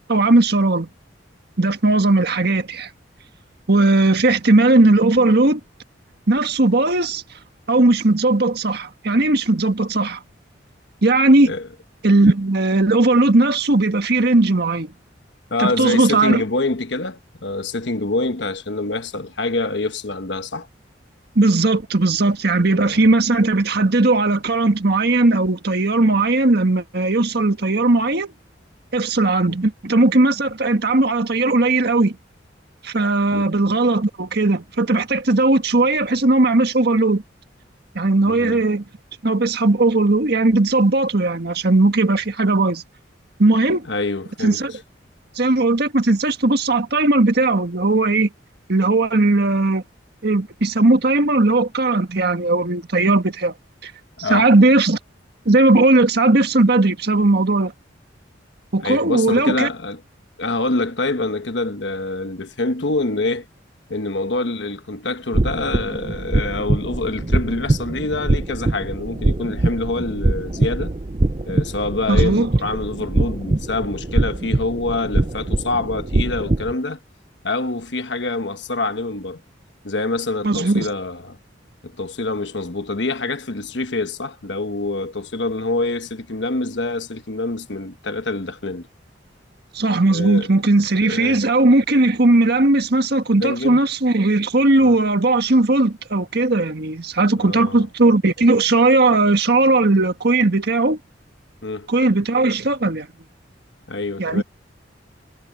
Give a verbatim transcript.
أو عامل شرارة. ده في معظم الحاجات يعني. وفي احتمال إن الأوفرلود نفسه بايظ أو مش متظبط صح. يعني إيه مش متظبط صح؟ يعني الأوفرلود نفسه بيبقى فيه رينج معين أنت اه زي بتظبط سيتنج عليه. بوينت كده، سيتنج بوينت عشان لما يحصل حاجة يفصل عندها، صح؟ بالظبط بالظبط، يعني بيبقى فيه مثلا أنت بتحدده على كارنت معين أو تيار معين، لما يوصل لتيار معين افصل عنده. انت ممكن مثلا انت عامله على تيار قليل قوي مم. فبالغلط او كده، فانت محتاج تزود شويه بحيث ان هو ما يعملش اوفرلود. يعني ان هو مم. ي- ان هو بيسحب اوفرلود، يعني بتظبطه يعني عشان ممكن يبقى في حاجه بايظه. المهم ايوه ما تنساش، فهمت. زي ما قلت لك ما تنساش تبص على التايمر بتاعه اللي هو ايه، اللي هو ال- بيسموه تايمر اللي هو الكرنت يعني او التيار بتاعه. ساعات اه بيفصل، زي ما بقول لك ساعات بيفصل بدري بسبب الموضوع ده. وكو- ايوه، بص انا ولو كده كان هقول لك. طيب انا كده ال- اللي فهمته ان ايه، ان موضوع ال- الكونتاكتور ده آه، او الأوف- التريب اللي بيحصل دي ده ليه كذا حاجه، انه ممكن يكون الحمل هو الزياده، آه، سواء بقى ايه مظبوط. الموتور عامل اوفرلود بسبب مشكله فيه، هو لفاته صعبه تقيله والكلام ده، او في حاجه مؤثره عليه من بره، زي مثلا مظبوط التوصيله التوصيله مش مظبوطه. دي حاجات في الثري فيز، صح؟ لو توصيله ان هو ايه سلك ملمس، ده سلك ملمس من الثلاثه اللي داخلين له. صح آه، مظبوط، ممكن ثري آه، فيز او ممكن يكون ملمس مثلا الكونتاكتور سنجل. نفسه بيدخل اه له أربعة وعشرين فولت او كده. يعني ساعات اه الكونتاكتور بيجي له اشاره اشاره الكويل بتاعه، مم. الكويل بتاعه يشتغل يعني. ايوه يعني تمام.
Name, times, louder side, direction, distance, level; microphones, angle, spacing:
voice 1, 0.1-0.9 1.6-2.9 3.7-5.6 6.3-7.2 7.7-10.2 11.0-11.5 12.0-14.9 15.6-16.4 21.3-28.3 28.9-32.2 32.8-37.2 37.9-38.8 39.2-42.8 43.4-43.9 44.4-44.7 45.3-48.3 48.7-49.8 50.2-53.5 53.8-53.9 54.2-55.0 55.4-57.7 58.7-59.7 72.1-72.5 80.4-80.9 89.7-101.0 101.9-103.1 104.2-104.4, right 2 dB, 60° right, 1.6 m, -17 dB
voice 2, 15.5-20.7 22.6-23.1 33.3-33.5 38.3-38.6 43.9-44.6 54.2-54.5 58.8-60.0 60.4-63.4 63.9-70.9 71.4-77.0 77.4-79.4 79.8-81.4 81.8-88.9 90.1-90.5 91.0-91.4 93.4-93.8 94.8-95.0 97.4-97.9 101.6-101.9 103.9-104.4, left 2 dB, 70° left, 1.3 m, -26 dB
sound 1, 65.3-76.7, right 2 dB, 35° right, 0.6 m, -22 dB
head